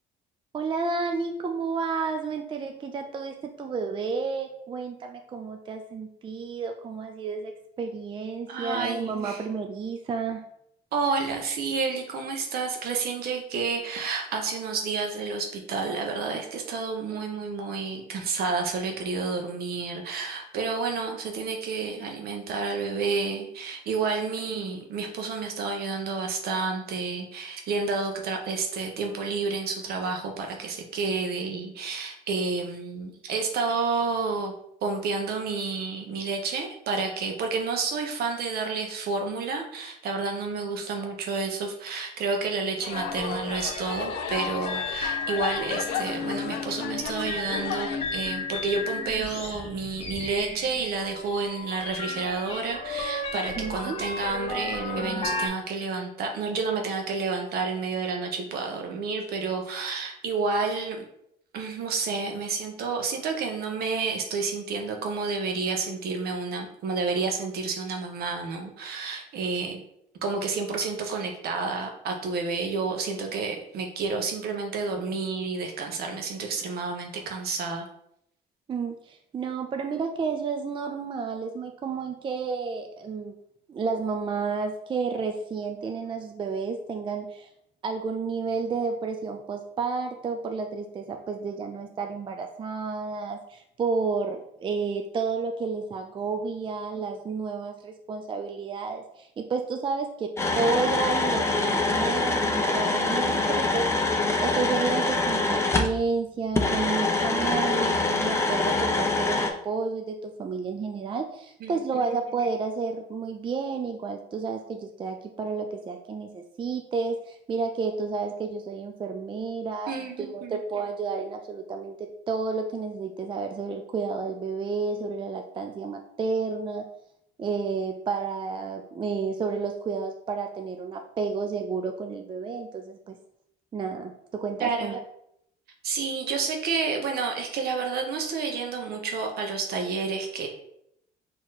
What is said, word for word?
Hola Dani, ¿cómo vas? Me enteré que ya tuviste tu bebé. Cuéntame cómo te has sentido, cómo ha sido esa experiencia de Ay, mamá primeriza. hola, sí, Eli, ¿cómo estás? Recién llegué hace unos días del hospital. La verdad es que he estado muy, muy, muy cansada, solo he querido dormir. Pero bueno, se tiene que alimentar al bebé. Igual mi, mi esposo me ha estado ayudando bastante. Le han dado tra- este tiempo libre en su trabajo para que se quede. Y eh, he estado pompeando mi, mi leche para que, porque no soy fan de darle fórmula. La verdad no me gusta mucho eso. Creo que la leche materna lo es todo, pero igual, este, bueno, mi esposo me ha estado ayudando eh, porque yo pompeo mi, mi leche y la dejo en la refrigeradora para que cuando Ujú. tenga hambre el bebé no se tenga que levantar, no, yo no me tenga que levantar en medio de la noche y pueda dormir, pero igual, mm, no sé, me siento, siento que no me estoy sintiendo como debería sentirme una, como debería sentirse una mamá, ¿no? eh, como que cien por ciento conectada a tu bebé. Yo siento que me quiero simplemente dormir y descansar, me siento extremadamente cansada. Mm, No, pero mira que eso es normal, es muy común que mm, las mamás que recién tienen a sus bebés tengan algún nivel de depresión postparto por la tristeza pues de ya no estar embarazadas, por eh, todo lo que les agobia, las nuevas responsabilidades. Y pues tú sabes que todas nos extrañamos a nuestra bebita, entonces estoy segura que con paciencia, con mucho amor y con el apoyo por parte de tu esposo y de tu familia en general, pues lo vas a poder hacer muy bien. Igual tú sabes que yo estoy aquí para lo que sea que necesites. Mira que tú sabes que yo soy enfermera, yo te puedo ayudar en absolutamente todo lo que necesites saber sobre el cuidado del bebé, sobre la lactancia materna, eh, para, eh, sobre los cuidados para tener un apego seguro con el bebé. Entonces, pues nada, tú cuentas Claro. conmigo. Sí, yo sé que, bueno, es que la verdad no estoy yendo mucho a los talleres que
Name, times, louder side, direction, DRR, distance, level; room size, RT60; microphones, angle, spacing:
voice 1, 0.5-7.5 7.8-10.4 53.6-54.0 78.7-83.3 83.7-87.5 87.8-103.9 104.4-126.9 127.4-133.1 133.7-135.0, right 4 dB, 30° right, 4 dB, 0.4 m, -31 dB
voice 2, 8.5-9.4 10.9-34.5 34.8-61.0 61.5-69.8 70.2-77.9 96.9-97.0 111.6-112.2 119.9-120.6 134.6-135.0 135.8-140.5, right 4 dB, 65° right, 3 dB, 1.0 m, -30 dB
sound 1, 42.8-48.0, left 8 dB, 80° left, 0.5 m, -35 dB
sound 2, 42.9-55.5, left 4 dB, 35° left, 1.3 m, -34 dB
sound 3, 100.4-105.9 106.5-109.5, left 3 dB, 15° left, 0.6 m, -25 dB
4.4 x 3.0 x 4.0 m, 0.74 s
cardioid pair, 110°, 17 cm